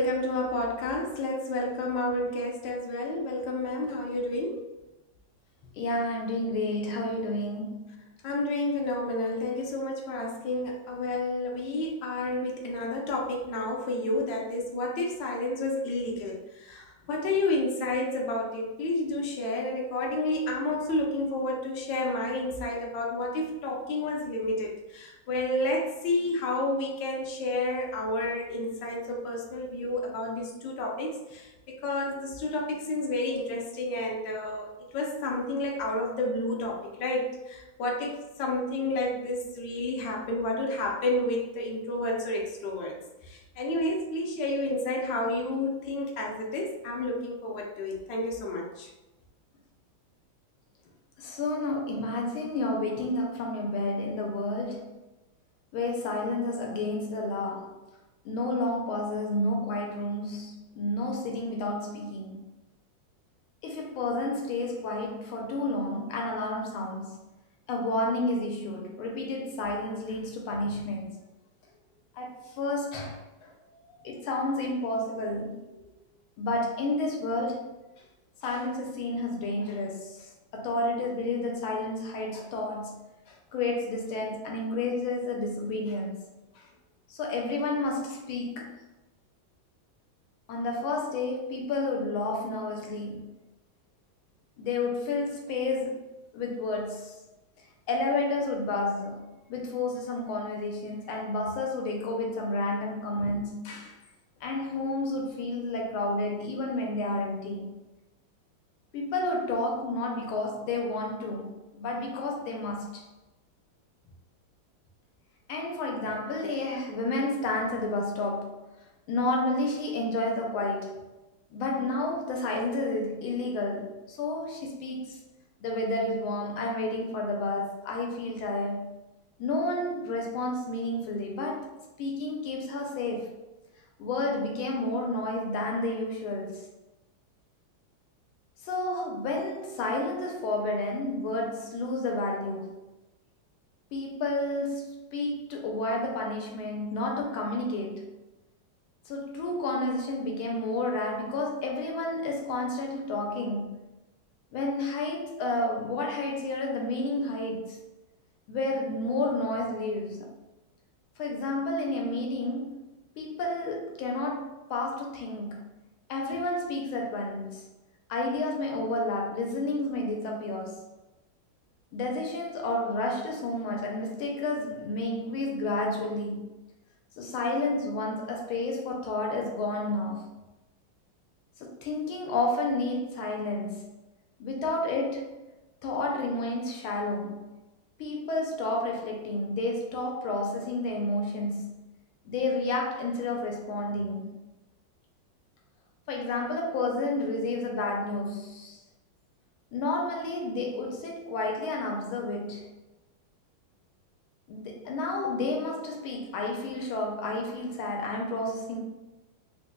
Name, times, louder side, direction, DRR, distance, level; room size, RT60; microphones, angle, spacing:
voice 1, 0.0-4.6 8.2-43.0 43.2-48.9, left 2 dB, 70° left, -1 dB, 1.3 m, -30 dB
voice 2, 5.8-7.9 51.2-55.0 55.7-57.7 58.2-62.4 63.6-67.2 67.7-71.2 72.2-73.5 74.0-75.9 76.4-77.7 78.0-78.1 78.4-82.9 83.3-86.1 86.5-86.7 87.1-88.7 90.5-93.3 94.6-96.0 96.3-97.1 97.9-99.2 99.5-104.0 104.4-107.7 108.9-113.0 115.5-118.6 119.1-121.1 121.5-125.2 125.6-128.9 129.4-131.7 132.0-133.3 134.0-136.7 138.6-142.9 143.9-148.2 149.1-153.8 154.5-157.8 158.5-160.3 161.2-162.8 163.2-165.6 166.1-167.7 168.1-170.8 171.9-176.6 177.2-180.3 181.6-183.9 184.4-185.3 185.8-187.5 188.0-191.8 192.2-194.4 196.1-198.8 199.7-202.7 204.5-208.8, left 2 dB, 85° left, 0 dB, 1.5 m, -31 dB
4.3 x 2.7 x 2.2 m, 1.0 s
omnidirectional pair, 2.2 m